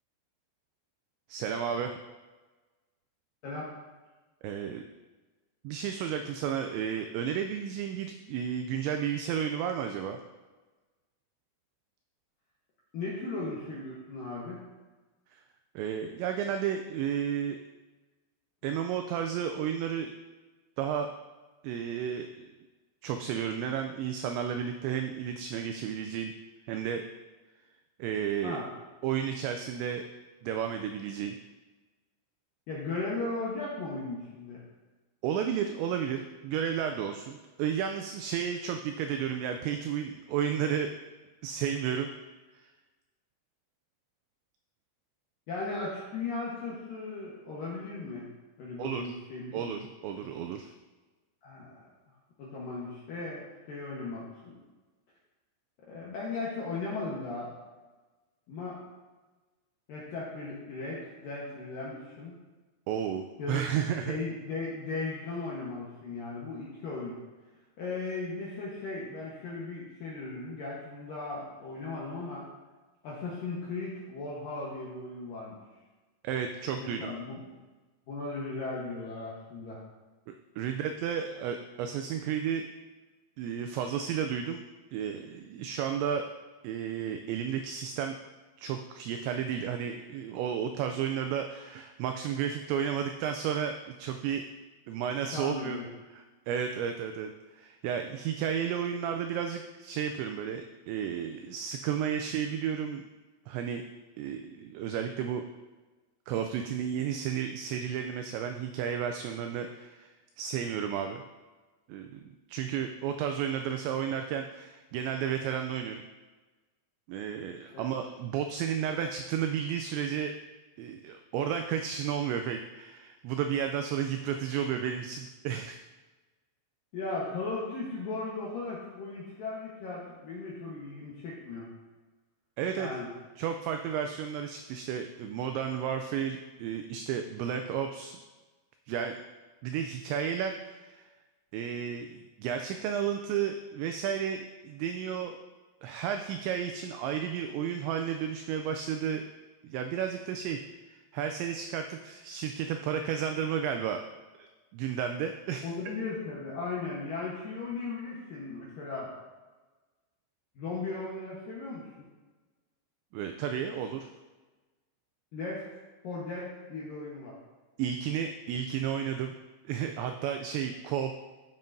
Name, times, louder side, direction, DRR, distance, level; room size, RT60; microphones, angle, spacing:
voice 1, 1.3-2.0 4.4-4.8 5.6-10.2 15.3-15.4 15.8-17.6 18.6-20.1 20.8-21.1 21.6-22.5 23.0-26.3 26.7-27.0 28.0-28.6 29.0-30.0 30.4-31.4 35.2-40.9 41.4-42.1 42.6-42.7 48.8-49.0 49.5-50.7 62.9-64.2 76.2-77.1 80.3-82.7 83.4-84.6 84.9-86.2 86.6-88.2 88.6-94.4 94.9-95.8 96.1-103.0 103.5-103.8 104.2-105.5 106.3-110.1 110.4-111.2 111.9-116.0 117.1-120.4 120.8-125.8 132.6-132.9 133.4-138.2 138.9-139.2 139.6-141.0 141.5-145.4 145.8-149.3 149.6-150.6 150.9-154.0 154.4-154.5 154.7-155.7 163.1-164.1 167.8-169.3 169.7-171.1, right 8 dB, 85° right, 6 dB, 2.5 m, -32 dB
voice 2, 12.9-14.6 28.4-28.7 32.7-34.6 45.5-48.3 48.6-49.8 51.4-51.8 52.4-54.6 55.9-57.6 58.5-58.8 59.9-62.3 63.4-63.7 64.1-67.1 67.8-72.5 73.0-75.6 76.8-77.4 78.1-79.8 95.3-95.9 117.7-117.9 126.9-131.7 132.8-133.1 155.6-159.1 160.6-162.0 165.3-165.6 166.0-167.3, left 3 dB, 70° left, -6 dB, 2.1 m, -37 dB
12.0 x 7.5 x 2.7 m, 1.2 s
omnidirectional pair, 5.6 m